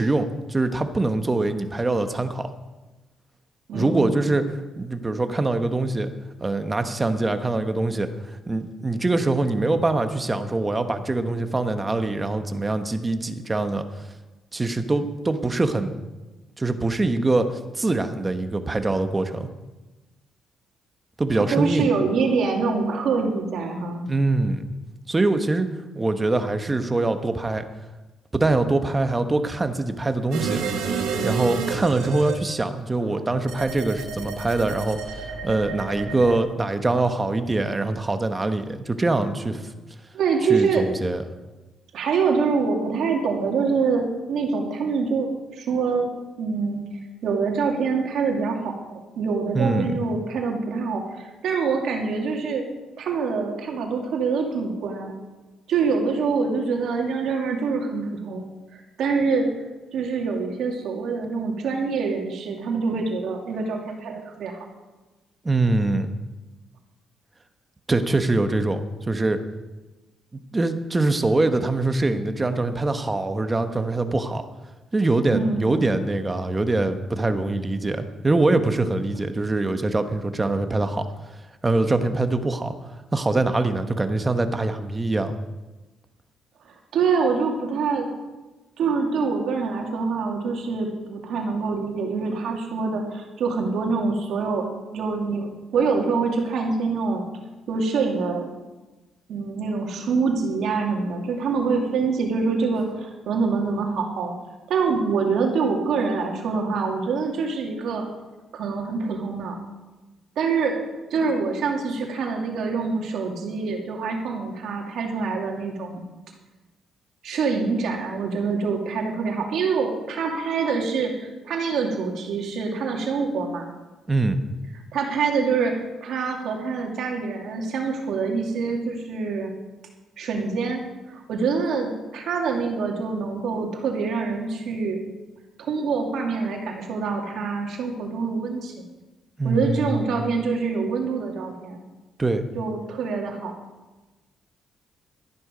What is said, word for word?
用，就是它不能作为你拍照的参考。如果就是就比如说看到一个东西，呃，拿起相机来看到一个东西，你你这个时候你没有办法去想说我要把这个东西放在哪里，然后怎么样几比几这样的，其实都都不是很，就是不是一个自然的一个拍照的过程，都比较生硬，都是有一点那种刻意在哈。嗯，所以我其实我觉得还是说要多拍，不但要多拍，还要多看自己拍的东西。然后看了之后要去想，就我当时拍这个是怎么拍的，然后，呃，哪一个哪一张要好一点，然后它好在哪里，就这样去，对，去总结。还有就是我不太懂的，就是那种他们就说，嗯，有的照片拍的比较好，有的照片就拍的不太好，嗯、但是我感觉就是他们的看法都特别的主观，就有的时候我就觉得一张照片就是很普通，但是。就是有一些所谓的那种专业人士，他们就会觉得那个照片拍的特别好。嗯，对，确实有这种，就是这就是所谓的他们说摄影的这张照片拍的好，或者这张照片拍的不好，就有点有点那个啊，有点不太容易理解。其实我也不是很理解，就是有一些照片说这张照片拍的好，然后有的照片拍的就不好，那好在哪里呢？就感觉像在打哑谜一样。对，我就不太。就是对我个人来说的话，我就是不太能够理解，就是他说的，就很多那种所有，就你，我有的时候会去看一些那种就是摄影的，嗯，那种书籍呀、啊、什么的，就是他们会分析，就是说这个怎么怎么怎么好。但是我觉得对我个人来说的话，我觉得就是一个可能很普通的，但是就是我上次去看的那个用手机就 iPhone 它拍出来的那种。摄影展我觉得就拍的特别好，因为他拍的是他那个主题是他的生活嘛，嗯，他拍的就是他和他的家里人相处的一些就是瞬间，我觉得他的那个就能够特别让人去通过画面来感受到他生活中的温情，嗯、我觉得这种照片就是有温度的照片，对，就特别的好。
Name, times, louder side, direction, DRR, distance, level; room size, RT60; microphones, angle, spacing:
voice 1, 0.0-2.5 3.7-6.1 6.4-13.8 14.5-16.0 16.6-19.5 21.2-21.9 24.1-24.7 25.1-25.7 25.9-27.6 28.3-30.6 31.2-39.7 40.5-41.2 49.5-50.0 65.4-66.1 67.9-69.4 70.3-74.4 74.9-81.1 81.6-82.7 83.1-85.4 124.1-124.4 139.4-140.0 142.2-142.5, right 2 dB, 20° right, 8 dB, 1.2 m, -23 dB
voice 2, 3.7-4.2 21.3-24.1 40.1-40.8 41.9-46.1 46.4-46.8 47.2-52.6 53.0-55.1 55.7-58.5 58.7-59.5 59.9-64.7 75.3-75.9 86.7-88.1 88.8-94.6 94.9-97.2 97.7-98.5 99.3-104.3 104.7-108.1 108.5-109.6 110.4-110.8 111.1-116.0 117.2-123.7 124.9-129.5 130.2-135.0 135.6-138.7 139.4-141.8 142.5-143.5, right 4 dB, 75° right, 1 dB, 2.4 m, -25 dB
sound 1, 30.3-32.3 33.5-36.3, right 5 dB, 90° right, 1.9 m, -29 dB
12.5 x 11.0 x 5.1 m, 1.1 s
cardioid pair, 90°, 0 cm